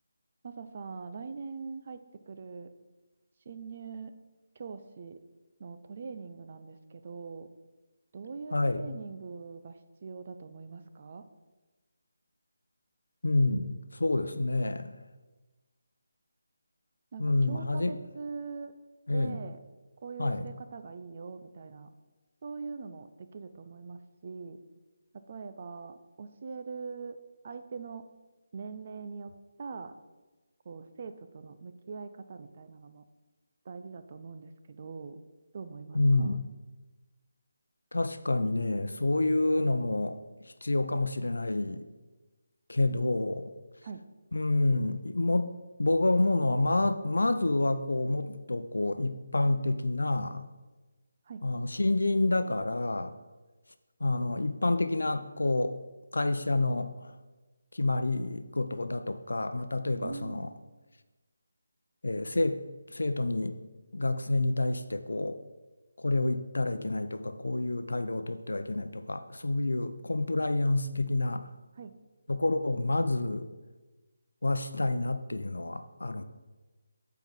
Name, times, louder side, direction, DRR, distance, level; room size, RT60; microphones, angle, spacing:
voice 1, 0.4-2.7 3.5-4.2 4.6-5.2 5.6-7.5 8.1-11.2 17.1-18.7 19.1-19.6 20.0-21.9 22.4-24.6 25.1-27.2 27.4-28.1 28.5-29.3 29.6-30.0 30.6-33.0 33.6-35.2 35.5-36.4 43.8-44.0 51.3-51.4 60.0-60.5 71.8-71.9, right 5 dB, 40° right, 9 dB, 0.6 m, -42 dB
voice 2, 8.5-8.9 13.2-14.9 17.2-17.9 19.1-19.4 20.2-20.5 35.9-36.5 37.9-41.9 42.7-43.5 44.3-45.5 45.8-50.4 51.4-53.1 54.0-55.8 56.1-57.2 57.7-60.5 62.0-62.6 62.9-63.6 63.9-65.4 66.0-71.5 72.3-73.5 74.4-76.2, left 2 dB, 90° left, 10 dB, 0.6 m, -28 dB
9.4 x 4.6 x 5.3 m, 1.2 s
figure-of-eight pair, 165°, 0 cm